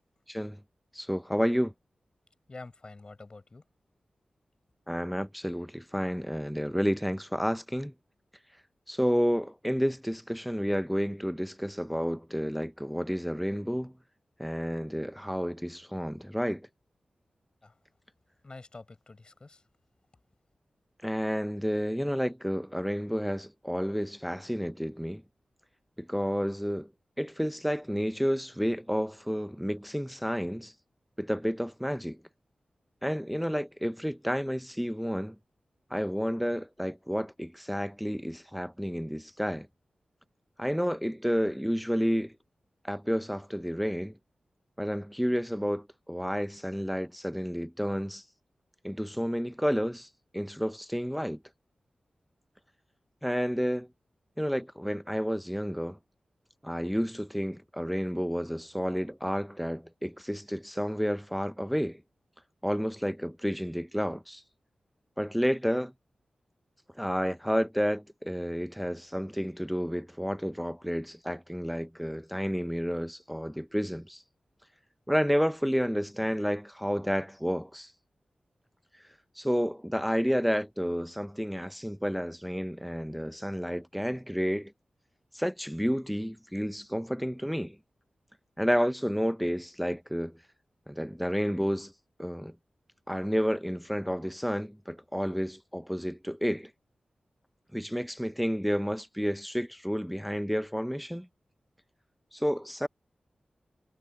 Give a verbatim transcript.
Chal. So, how are you? Yeah, I'm fine. What about you? I'm absolutely fine, and uh, really thanks for asking. So, in this discussion, we are going to discuss about uh, like what is a rainbow and uh, how it is formed, right? Yeah, nice topic to discuss. And uh, you know, like uh, a rainbow has always fascinated me because uh, it feels like nature's way of uh, mixing science with a bit of magic. And you know, like every time I see one, I wonder like what exactly is happening in the sky. I know it uh, usually appears after the rain, but I'm curious about why sunlight suddenly turns into so many colors instead of staying white. And uh, you know, like when I was younger, I used to think a rainbow was a solid arc that existed somewhere far away, almost like a bridge in the clouds. But later, I heard that uh, it has something to do with water droplets acting like uh, tiny mirrors or the prisms. But I never fully understand like how that works. So the idea that uh, something as simple as rain and uh, sunlight can create such beauty feels comforting to me. And I also notice like uh, that the rainbows uh, are never in front of the sun, but always opposite to it, which makes me think there must be a strict rule behind their formation. So, some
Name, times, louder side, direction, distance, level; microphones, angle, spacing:
voice 1, 0.3-0.6 0.9-1.7 4.9-7.9 8.9-13.9 14.4-16.7 21.0-25.2 26.0-26.9 27.2-30.7 31.2-32.2 33.0-35.4 35.9-39.7 40.6-42.3 42.8-44.1 44.8-48.2 48.8-51.4 53.2-53.9 54.4-56.0 56.6-62.0 62.6-64.4 65.2-65.9 67.0-74.2 75.1-77.9 79.4-84.7 85.3-87.8 88.6-90.3 90.9-91.9 92.2-92.5 93.1-96.7 97.7-101.3 102.3-102.9, equal, ahead, 0.5 m, -30 dB
voice 2, 2.5-3.6 17.6-17.8 18.4-19.6, left 3 dB, 40° left, 4.7 m, -47 dB
wide cardioid pair, 100°, 2 cm